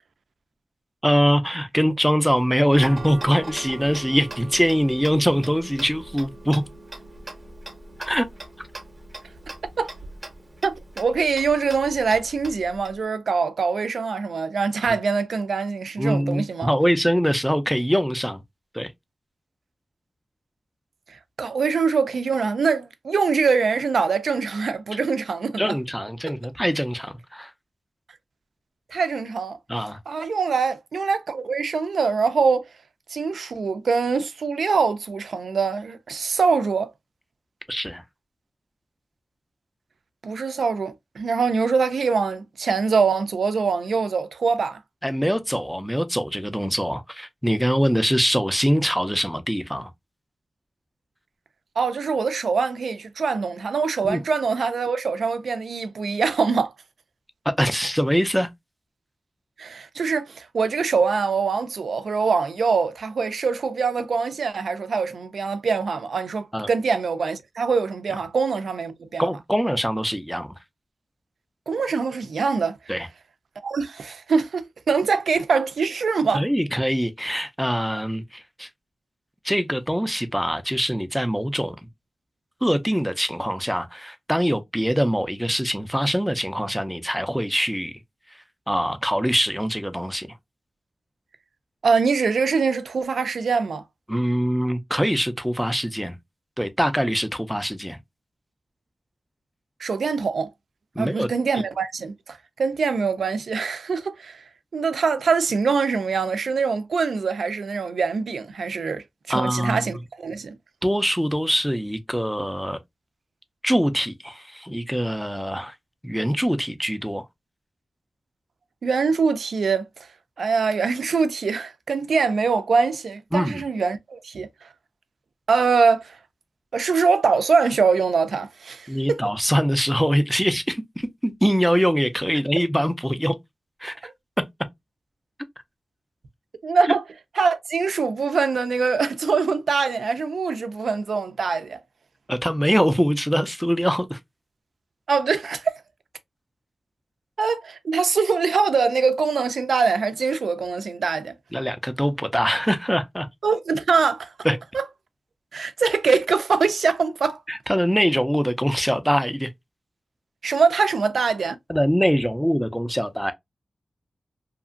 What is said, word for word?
呃，跟妆造没有任何关系，但是也不建议你用这种东西去护肤。我可以用这个东西来清洁吗？就是搞搞卫生啊什么，让家里变得更干净，是这种东嗯，西吗？搞卫生的时候可以用上，对。搞卫生的时候可以用上，那用这个人是脑袋正常还是不正常的呢？正常，正常，太正常太正常了啊！啊！用来用来搞卫生的，然后金属跟塑料组成的扫帚，不是，不是扫帚。然后你又说它可以往前走、往左走、往右走，拖把。哎，没有走哦，没有走这个动作哦。你刚刚问的是手心朝着什么地方？哦，就是我的手腕可以去转动它，那我手腕嗯，转动它，在我手上会变得意义不一样吗？啊，什么意思？就是我这个手腕，我往左或者我往右，它会射出不一样的光线，还是说它有什么不一样的变化吗？啊，你说啊跟电没有关系，它会有什么变化？啊，功能上面有没有变功化？功能上都是一样的。功能上都是一样的，对，能再给点儿提示吗？可以可以。嗯，这个东西吧，就是你在某种特定的情况下，当有别的某一个事情发生的情况下，你才会去啊，考虑使用这个东西。呃，你指的这个事情是突发事件吗？嗯，可以是突发事件，对，大概率是突发事件。手电筒，啊，不是没有，跟电没关系，跟电没有关系。那它它的形状是什么样的？是那种棍子，还是那种圆饼，还是什么其他形状啊，的东西？多数都是一个柱体，一个圆柱体居多。圆柱体，哎呀，圆柱体跟电没有关系，但是是嗯，圆柱体。呃，是不是我捣蒜需要用到它？你捣蒜的时候也硬要用也可以的，一般不用。那它金属部分的那个作用大一点，还是木质部分作用大一点？呃，它没有物质的，塑料的。哦，对，它塑料的那个功能性大一点，还是金属的功能性大一点？那两个都不大。都不大，对，再给个方向吧。它的内容物的功效大一点，什么？它什么大一点？它的内容物的功效大。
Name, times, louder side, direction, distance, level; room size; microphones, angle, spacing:
voice 1, 1.0-6.6 8.0-8.3 16.0-18.4 18.7-18.9 25.6-27.5 29.7-30.0 37.7-38.0 45.0-49.9 54.0-54.2 57.5-58.5 66.5-66.7 69.2-70.5 72.9-73.1 76.3-78.7 79.4-81.8 82.6-88.0 88.7-90.3 94.1-96.2 96.6-98.0 101.0-101.3 109.3-109.8 110.8-112.8 113.6-115.7 116.0-117.2 123.3-123.6 128.9-133.3 133.8-134.0 142.3-144.2 151.5-153.3 154.4-154.6 157.5-159.5 161.7-163.3, equal, ahead, 0.4 m, -23 dB
Tick-tock, 2.7-12.9, right 2 dB, 35° right, 0.7 m, -40 dB
voice 2, 10.6-16.7 21.1-25.8 28.9-29.6 30.1-32.7 33.1-36.9 40.2-44.8 51.8-56.7 59.6-69.3 71.7-72.8 73.6-76.5 91.8-93.8 99.8-100.5 101.0-104.4 104.7-109.0 109.3-110.6 118.8-119.8 120.4-124.5 125.5-126.2 126.7-129.2 134.0-134.1 136.6-137.0 137.3-141.8 145.1-145.8 147.4-151.3 153.4-154.3 154.7-154.8 155.5-157.4 160.4-161.6, right 5 dB, 85° right, 0.4 m, -23 dB
2.8 x 2.4 x 2.4 m
wide cardioid pair, 140°, 0 cm